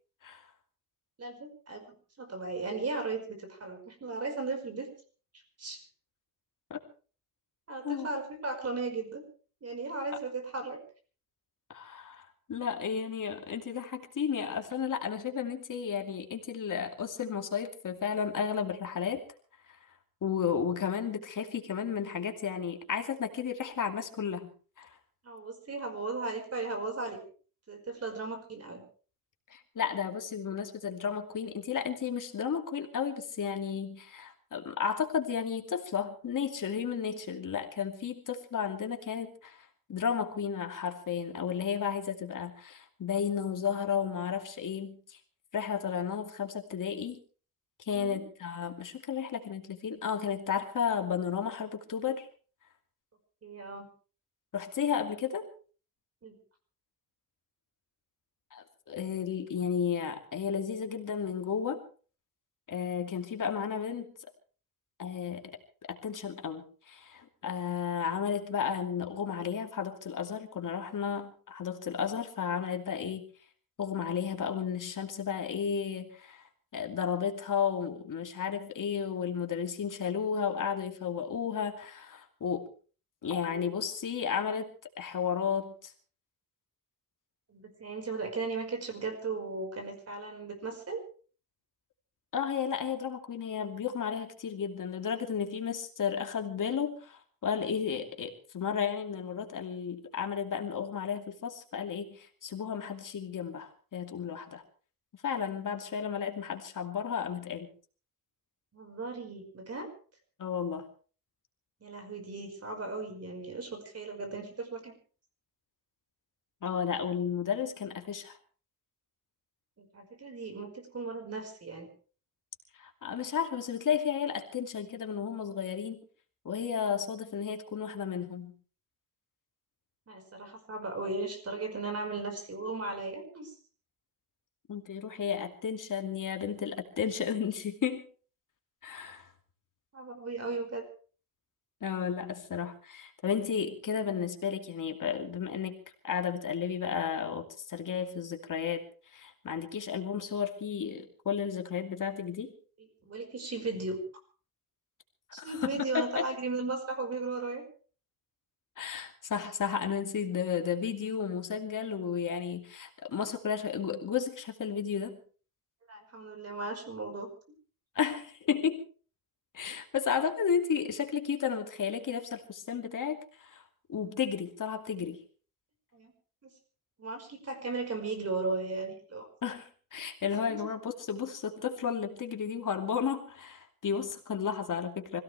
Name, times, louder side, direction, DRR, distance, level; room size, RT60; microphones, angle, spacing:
voice 1, 1.2-4.9 5.6-5.9 7.7-9.2 9.6-10.8 25.2-27.2 27.7-28.8 47.9-48.2 53.4-53.9 56.2-56.4 87.5-91.1 108.7-109.9 111.8-115.0 119.8-121.9 130.1-133.6 139.9-140.8 152.8-154.0 155.3-157.6 165.9-167.3 175.9-176.1 176.4-176.5 177.0-179.3 180.5-180.6, right 3 dB, 40° right, 5 dB, 5.3 m, -36 dB
voice 2, 11.7-19.2 20.2-24.5 24.8-24.9 29.5-39.6 39.9-45.2 45.5-47.2 47.9-52.3 54.5-55.5 58.5-61.8 62.7-64.1 65.0-65.6 65.9-73.2 73.8-76.4 76.7-82.7 83.2-84.7 85.0-85.9 92.3-104.6 105.2-107.7 110.4-110.9 116.6-118.4 122.8-126.0 126.4-128.5 134.7-138.0 138.8-139.3 141.8-145.7 146.0-148.8 149.1-152.5 155.4-155.8 156.1-156.3 158.8-165.2 167.9-168.8 169.5-173.6 173.9-175.2 179.4-185.2, left 7 dB, 60° left, 4 dB, 2.6 m, -33 dB
25.5 x 16.5 x 3.4 m, 0.39 s
wide cardioid pair, 135°, 36 cm